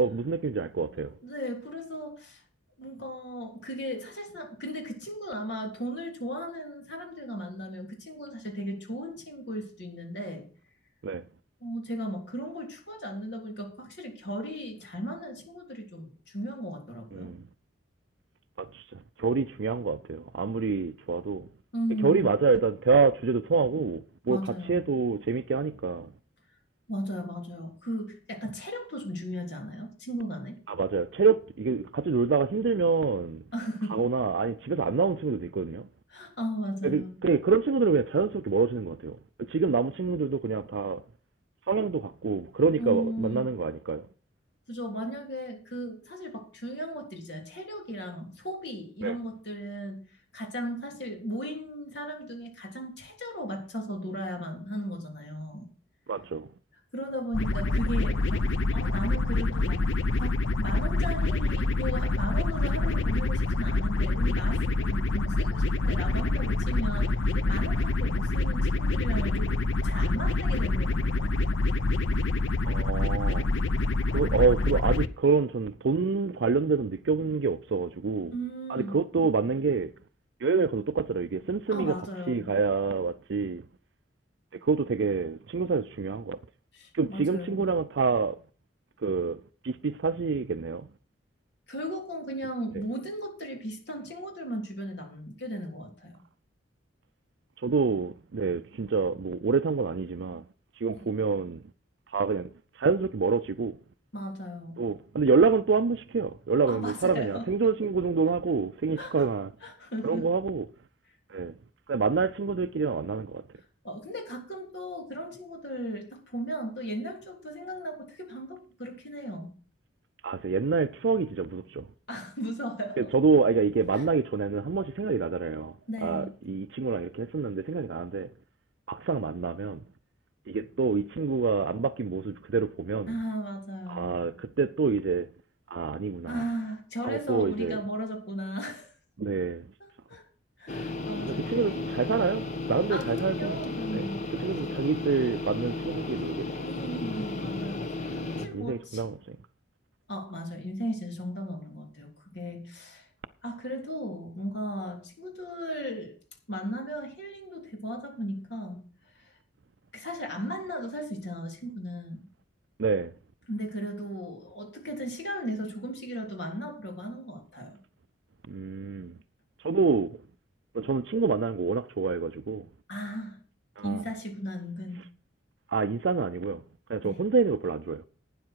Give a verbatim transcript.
어, 무슨 느낌인지 알 것 같아요. 네, 그래서 뭔가 그게 사실상 근데 그 친구는 아마 돈을 좋아하는 사람들과 만나면 그 친구는 사실 되게 좋은 친구일 수도 있는데 네. 어, 제가 막 그런 걸 추구하지 않는다 보니까 확실히 결이 잘 맞는 친구들이 좀 중요한 것 같더라고요. 음. 아, 진짜. 결이 중요한 것 같아요. 아무리 좋아도. 결이 음, 맞아야 일단 대화 주제도 통하고, 뭘 같이 맞아요. 해도 재밌게 하니까. 맞아요, 맞아요. 그 약간 체력도 좀 중요하지 않아요? 친구 간에? 아, 맞아요. 체력, 이게 같이 놀다가 힘들면 가거나, 아니, 집에서 안 나오는 친구들도 있거든요. 아, 그, 맞아요. 그, 그런 친구들은 그냥 자연스럽게 멀어지는 것 같아요. 지금 남은 친구들도 그냥 다 성향도 같고, 그러니까 만나는 음, 거 아닐까요? 그죠. 만약에 그 사실 막 중요한 것들 있잖아요. 체력이랑 소비 네. 이런 것들은 가장 사실 모인 사람 중에 가장 최저로 맞춰서 놀아야만 하는 거잖아요. 맞죠. 그러다 보니까 그게 어, 나는 그래도 막만 원짜리로 만 원으로 하루를 보내고 싶진 않은데 우리 나왔을 때못 쓰고 싶은데 나밖에 못 쓰면 만 원밖에 못 쓰는 친구들이랑 잘 안 만나게 되거든요. 어, 그, 어, 그, 아직 그런 전 돈 관련돼서 느껴본 게 없어가지고, 아니, 음, 그것도 맞는 게 여행을 가도 똑같잖아요. 이게 아 씀씀이가 같이 맞아요. 가야 맞지. 네, 그것도 되게 친구 사이에서 중요한 것 같아요. 그럼 지금 맞아요. 친구랑은 다 그 비슷비슷하시겠네요. 결국은 그냥 네. 모든 것들이 비슷한 친구들만 주변에 남게 되는 것 같아요. 저도 네 진짜 뭐 오래 산 건 아니지만 지금 보면 다 그냥 자연스럽게 멀어지고 맞아요. 또 근데 연락은 또 한 번씩 해요. 아, 연락은 뭐 사람이 그냥 맞아요. 생존 친구 정도는 하고 생일 축하나 그런 거 하고 네 그냥 만날 친구들끼리만 만나는 것 같아요. 어, 근데 가끔 또 그런 친구들 딱 보면 또 옛날 추억도 생각나고 되게 반갑고 그렇긴 해요. 아, 그 옛날 추억이 진짜 무섭죠. 그 무서워요. 저도 아 그러니까 이게 만나기 전에는 한 번씩 생각이 나잖아요. 아, 네. 이 친구랑 이렇게 했었는데 생각이 나는데 막상 만나면 이게 또 이 친구가 안 바뀐 모습 그대로 아, 보면 맞아요. 아, 그때 또 이제 아, 아니구나 아, 하고 절에서 또 우리가 이제 멀어졌구나. 네. 근데 그 맞아요. 친구들 잘 살아요. 나름대로 아, 잘 살고 그럼요. 네. 그 친구들 자기들 맞는 친구들끼리 놀고 음, 맞아요. 사실 뭐, 인생이 정답은 없으니까. 아, 맞아요. 인생에 진짜 정답은 없는 것 같아요. 그게, 아, 그래도 뭔가 친구들 만나면 힐링도 되고 하다 보니까 사실 안 만나도 살 수 있잖아요, 친구는. 네. 근데 그래도 어떻게든 시간을 내서 조금씩이라도 만나보려고 하는 것 같아요. 음. 저도 저는 친구 만나는 거 워낙 좋아해가지고 아, 아, 인싸시구나, 은근. 아 인싸는 아니고요. 그냥 저 네. 혼자 있는 거 별로 안 좋아해요.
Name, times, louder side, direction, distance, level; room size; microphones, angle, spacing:
voice 1, 0.0-1.1 11.0-11.2 17.1-17.4 18.6-18.8 19.2-21.5 22.0-24.4 24.7-26.1 30.7-33.4 33.9-35.9 36.8-39.2 39.5-41.0 41.7-44.1 49.0-49.2 56.1-56.5 72.6-73.5 74.1-78.3 78.7-79.9 80.4-82.0 82.3-83.6 84.6-86.4 86.9-88.4 89.0-90.9 97.6-100.4 100.8-101.6 102.1-102.5 102.8-103.8 104.8-109.5 110.0-110.7 111.3-111.5 111.9-113.4 120.2-121.9 123.0-125.7 126.0-128.3 128.9-129.8 130.5-133.1 133.9-135.3 135.7-136.4 137.0-137.8 139.2-139.7 141.3-143.6 143.9-144.1 144.4-146.5 148.1-149.4 162.8-163.1 168.5-169.1 169.6-170.1 170.7-172.7 173.8-174.0 175.7-176.6 176.9-178.0, right 4 dB, 60° right, 0.5 m, -27 dB
voice 2, 1.2-2.4 2.8-10.5 11.6-17.3 21.7-22.3 24.3-24.8 26.9-30.6 33.5-34.1 36.1-37.1 42.8-43.5 44.7-50.0 50.3-55.7 56.9-59.8 60.2-71.5 78.3-79.0 81.7-82.6 86.7-87.7 91.7-96.2 100.9-101.0 104.1-104.8 106.7-107.4 109.0-109.1 109.6-110.3 113.8-119.5 122.1-123.1 123.9-124.1 125.9-126.3 133.1-134.3 136.3-138.9 140.1-140.2 140.6-141.9 142.9-144.3 146.6-149.0 150.1-153.1 153.4-156.1 156.5-158.8 159.2-159.3 159.9-162.2 163.5-167.8 172.9-173.4 173.8-175.0 177.0-177.2, equal, 60° left, 3.4 m, -36 dB
sound 1, 57.3-75.1, left 2 dB, 75° left, 0.7 m, -26 dB
sound 2, 140.7-148.5, left 2 dB, 35° left, 1.2 m, -34 dB
12.5 x 9.5 x 4.6 m
head